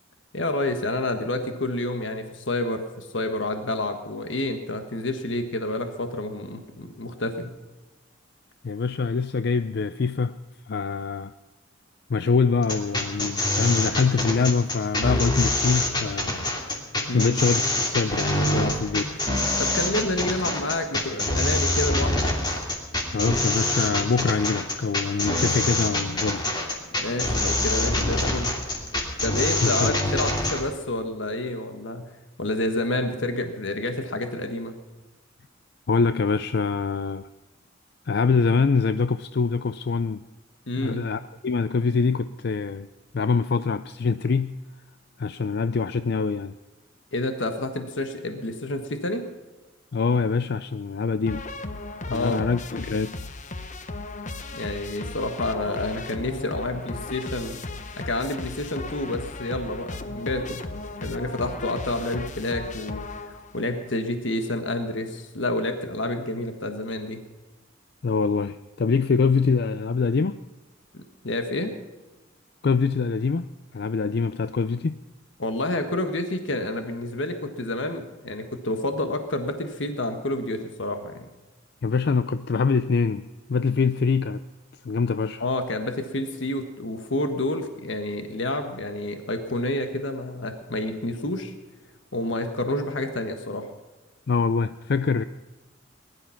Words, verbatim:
يا ريس يعني انا دلوقتي كل يوم يعني في السايبر في السايبر وقاعد بلعب، وايه انت ما بتنزلش ليه كده؟ بقالك فترة م- مختفي. يا باشا لسه جايب فيفا، فمشغول بقى وفاهم، دخلت في اللعبة فبقى التيمت تيم، فمبقتش غير في السايبر بلعب في البيت. طب كلمنا نيجي نلعب معاك، ما تبقاش اناني كده لوحدك. خلاص يا باشا بكرة هنجيلك ونتفق كده ونظبط. ماشي لو كده ماشي زي الفل. طب ايه انت قاعد خلصان. بتلعب فيفا بس ولا ايه؟ ولا ولا زي زمان بترجع رجعت للحاجات القديمة؟ بقول لك يا باشا، ألعاب زمان زي بلاك أوبس تو، بلاك أوبس ون، امم قديمة كول أوف ديوتي دي كنت بلعبها من فترة على البلاي ستيشن تلاتة، عشان الألعاب دي وحشتني أوي يعني. ايه ده، انت فتحت البلاي ستيشن البلاي ستيشن تلاتة تاني؟ اه يا باشا عشان ألعاب قديمة، أنا راجع اه ذكريات. يعني الصراحة أنا أنا كان نفسي أبقى معايا بلاي ستيشن. أنا كان عندي بلاي ستيشن اتنين بس يلا بقى بعته. كان أنا فتحته وقتها لعبت بلاك و... ولعبت جي تي اي سان أندريس، لا ولعبت الألعاب الجميلة بتاعت زمان دي. لا والله، طب ليك في كول أوف ديوتي الألعاب القديمة؟ لعب في إيه؟ كول اوف ديوتي القديمة، الألعاب القديمة بتاعت كول اوف ديوتي. والله يا كول أوف ديوتي كان أنا بالنسبة لي كنت زمان يعني كنت بفضل أكتر باتل فيلد عن كول أوف ديوتي الصراحة يعني. يا باشا أنا كنت بحب الاتنين، باتل فيلد تلاتة كانت جامدة فشخ. اه كان باتل فيلد تلاتة و4 دول يعني لعب يعني أيقونية كده، ما, ما يتنسوش وما يتقارنوش بحاجة تانية الصراحة. لا والله فاكر،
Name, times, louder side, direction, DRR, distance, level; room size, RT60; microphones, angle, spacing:
voice 1, 0.3-7.5 17.1-17.3 19.6-22.6 26.9-28.5 29.2-32.1 32.4-34.8 40.7-41.0 47.1-49.2 52.1-52.4 54.5-57.6 58.0-60.6 61.0-63.3 63.5-67.2 71.2-71.7 75.4-81.2 85.4-91.5 92.1-93.7, left 2 dB, 70° left, 7 dB, 1.4 m, -29 dB
voice 2, 8.6-10.4 10.7-11.3 12.1-16.5 17.1-19.5 23.1-26.5 29.6-30.0 35.9-37.3 38.1-40.2 40.8-42.9 43.1-44.6 45.2-46.5 49.9-51.4 52.1-53.1 68.0-70.4 72.6-75.0 81.8-84.4 84.8-85.4 94.3-95.2, left 4 dB, 55° left, 12 dB, 0.4 m, -24 dB
sound 1, 12.6-30.6, left 1 dB, 20° left, 2.7 m, -25 dB
sound 2, 51.3-63.7, left 2 dB, 40° left, 0.9 m, -36 dB
20.0 x 11.5 x 5.8 m, 1.2 s
head